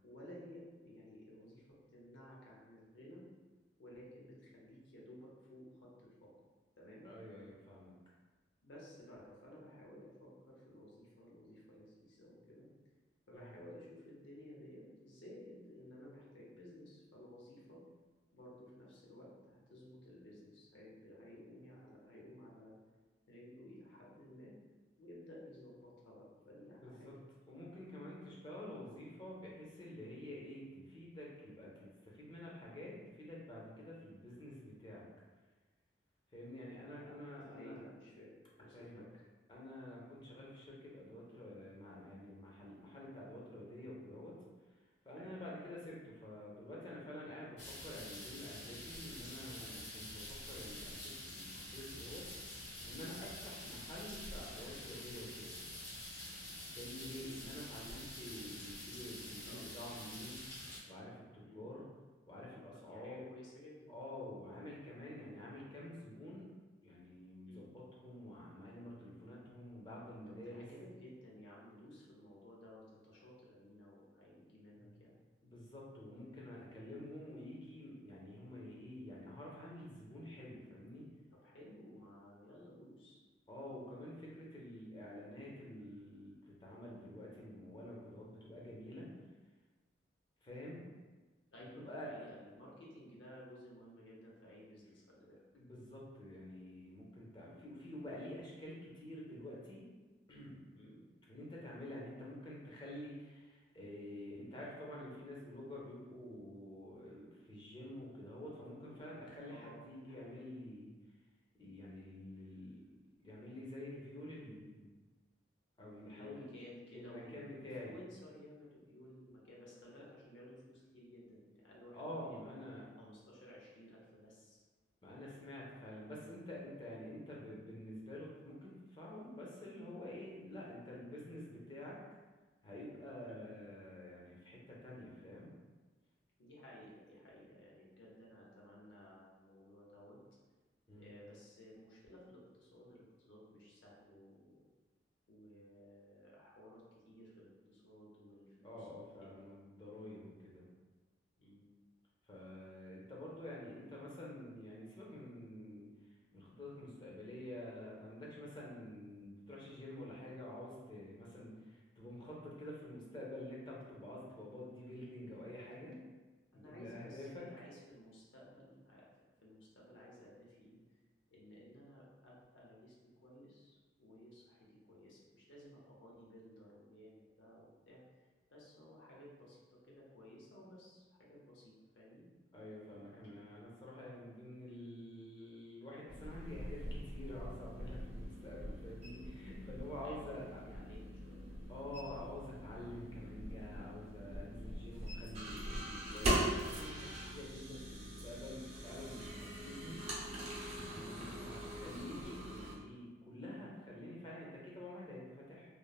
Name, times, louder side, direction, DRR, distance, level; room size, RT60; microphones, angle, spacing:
voice 1, 0.0-3.2 3.8-6.3 6.8-7.1 8.6-12.7 13.3-17.8 18.3-22.8 23.3-24.5 25.0-27.1 37.3-39.1 45.1-45.5 59.4-59.6 61.4-61.7 62.7-63.9 67.4-67.7 70.3-75.2 81.3-83.2 88.9-89.2 90.8-90.9 91.5-95.4 100.7-101.0 108.9-109.0 109.5-110.4 116.1-122.5 123.0-124.6 133.2-133.5 136.4-140.2 141.0-144.7 145.3-148.9 149.2-149.5 151.4-151.6 166.5-169.1 169.4-170.8 171.3-182.3 182.9-183.4 190.0-191.4, left 1 dB, 85° left, -4 dB, 0.7 m, -56 dB
voice 2, 7.0-7.9 13.3-13.5 26.8-27.1 27.5-35.0 36.3-37.8 38.7-39.0 39.5-44.4 44.7-44.8 45.0-55.6 56.7-61.8 62.3-63.2 63.9-66.5 66.8-70.6 74.7-75.0 75.4-81.1 83.5-89.1 90.4-90.8 91.8-92.3 95.5-99.8 100.3-100.6 101.3-110.9 111.6-112.8 113.2-114.8 115.8-116.5 116.9-117.9 121.9-122.9 125.0-132.0 132.6-135.5 140.9-141.1 148.6-150.7 152.2-166.0 166.5-167.5 182.5-190.6 191.7-200.1 200.9-205.7, left 1 dB, 25° left, -4 dB, 0.5 m, -49 dB
sound 1, 47.6-60.8, left 1 dB, 65° left, 1.1 m, -48 dB
Vending Machine - hot drink, 186.1-202.7, right 1 dB, 35° right, 0.5 m, -42 dB
3.0 x 2.0 x 2.3 m, 1.3 s
head